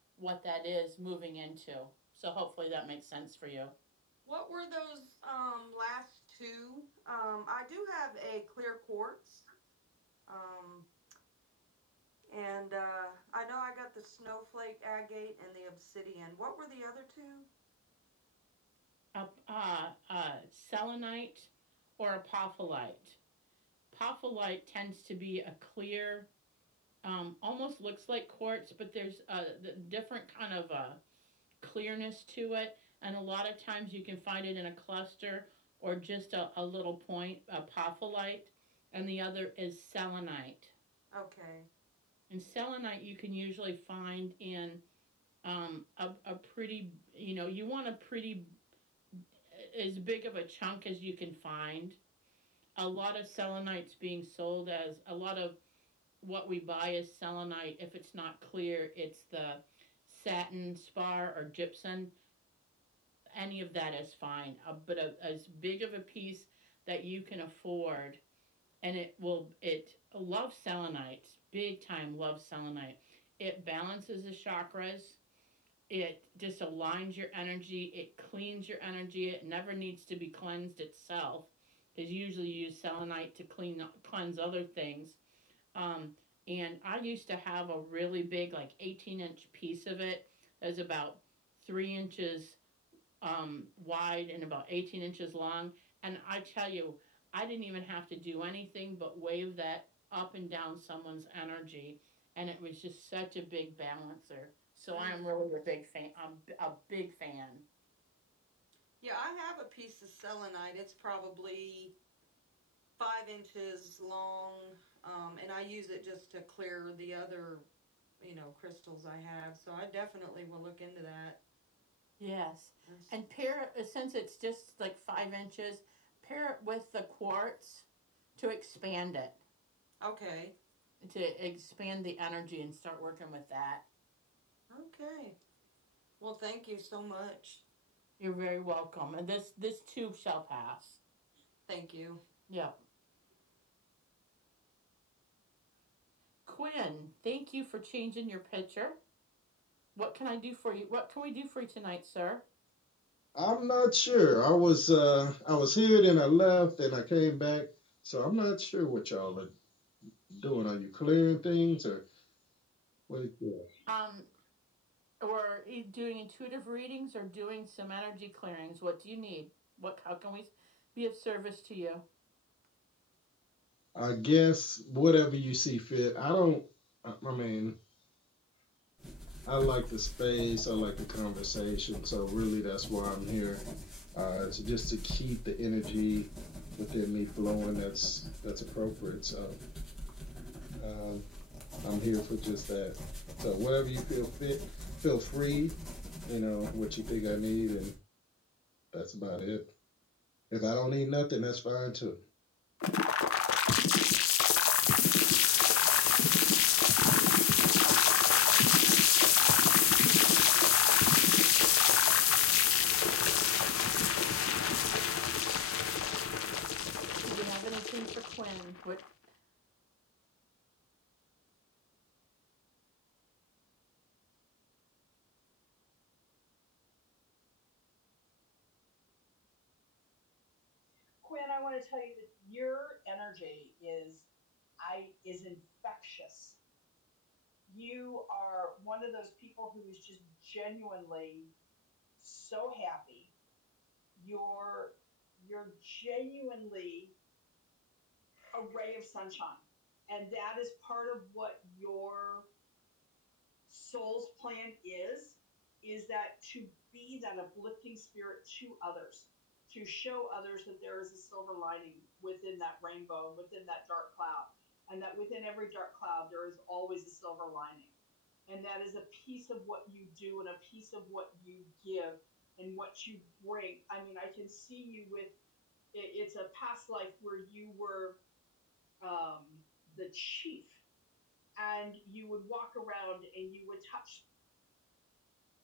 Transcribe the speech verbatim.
what that is moving into. So hopefully that makes sense for you. What were those um, last two? Um, I do have a clear quartz. Um, and uh, I know I got the snowflake agate and the obsidian. What were the other two? Uh, uh, uh, selenite or apophyllite. Apophyllite tends to be a clear, um, almost looks like quartz, but there's a the different kind of a clearness to it. And a lot of times you can find it in a cluster or just a, a little point, apophyllite, and the other is selenite. Okay. And selenite you can usually find in um, a, a pretty, you know, you want a pretty, as big of a chunk as you can find. A lot of selenites being sold as, a lot of what we buy is selenite. If it's not clear, it's the satin, spar, or gypsum. Any of that is fine, uh, but a, as big of a piece that you can afford, and it will, it loves selenites, big time loves selenite. It balances the chakras, it just aligns your energy, it cleans your energy, it never needs to be cleansed itself, because usually you use selenite to clean, cleanse other things. Um, and I used to have a really big, like eighteen inch piece of it, that's about three inches Um, wide and about eighteen inches long, and I tell you, I didn't even have to do anything but wave that up and down someone's energy, and it was just such a big balancer. So I'm really a big fan. I'm a big fan. Yeah, I have a piece of selenite. It's probably five inches long, um, and I use it just to clear the other, you know, crystals I have. So I definitely will look into that. Yes, and pair it, since it's just like five inches, pair it with the quartz to expand it. Okay. To expand the energy and start working with that. Okay. Well, thank you so much. You're very welcome. And this, this too shall pass. Thank you. Yep. Quinn, thank you for changing your picture. What can I do for you? What can we do for you tonight, sir? I'm not sure. I was uh, I was here, then I left, and I came back. So I'm not sure what y'all are doing. Are you clearing things, or what are you doing? Um, or doing intuitive readings, or doing some energy clearings. What do you need? What? How can we be of service to you? I guess whatever you see fit. I don't. I mean. I like the space, I like the conversation, so really that's why I'm here. Uh, it's just to keep the energy within me flowing that's that's appropriate. So um, I'm here for just that. So whatever you feel fit, feel free, you know, what you think I need, and that's about it. If I don't need nothing, that's fine too. What? Quinn, I want to tell you that your energy is I is infectious. You are one of those people who is just genuinely so happy. You're you're genuinely a ray of sunshine, and that is part of what your soul's plan is is that to be that uplifting spirit to others, to show others that there is a silver lining within that rainbow, within that dark cloud, and that within every dark cloud there is always a silver lining. And that is a piece of what you do and a piece of what you give and what you bring. I mean, I can see you with it, it's a past life where you were Um, the chief, and you would walk around and you would touch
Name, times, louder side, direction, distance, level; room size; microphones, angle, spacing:
voice 1, 0.2-1.9 2.2-3.7 19.1-21.5 22.0-23.1 23.9-26.2 27.0-31.0 31.6-32.7 33.0-35.4 35.8-38.4 38.9-40.7 42.3-44.8 45.4-48.5 49.1-49.2 49.5-51.9 52.8-55.5 56.2-59.6 60.1-62.1 63.3-66.4 66.9-68.2 68.8-75.1 75.9-81.4 82.0-85.1 85.7-86.1 86.5-90.2 90.6-91.2 91.6-92.5 93.2-95.7 96.0-96.9 97.3-99.8 100.1-101.9 102.4-104.5 104.8-107.6 122.2-122.7 123.1-125.8 126.2-127.8 128.4-129.3 131.1-133.8 138.2-141.0 142.5-142.7 146.5-148.9 150.0-152.4 163.9-164.3 165.2-169.5 169.8-172.0 217.2-219.0, right 2 dB, 40° right, 0.7 m, -40 dB
voice 2, 4.3-9.4 10.3-10.8 12.2-17.5 41.1-41.7 104.9-105.3 109.0-111.9 113.0-117.7 118.2-121.3 122.9-123.1 130.0-130.5 134.7-135.3 136.2-137.6 141.7-142.2, right 2 dB, 70° right, 1.2 m, -43 dB
voice 3, 153.3-157.6 158.0-159.5 160.3-162.0 163.1-163.6 173.9-176.6 177.0-177.7 179.5-183.6 184.1-186.2 186.8-189.5 190.8-191.2 191.8-192.9 193.4-195.7 196.3-197.9 198.9-199.6 200.5-202.1, left 2 dB, 25° left, 0.8 m, -31 dB
sound 1, 179.0-198.0, equal, ahead, 1.2 m, -44 dB
sound 2, 202.8-218.8, left 9 dB, 85° left, 0.5 m, -26 dB
voice 4, 231.2-234.1 234.8-236.5 237.7-241.5 242.2-243.3 244.2-244.9 245.4-247.1 248.4-249.6 250.1-252.4 253.7-255.3 255.8-259.2 259.7-264.5 264.9-267.8 268.5-272.1 272.6-275.3 275.9-278.1 279.0-279.6 279.9-280.8 281.5-284.2, left 2 dB, 60° left, 1.7 m, -43 dB
6.4 x 2.9 x 2.7 m
head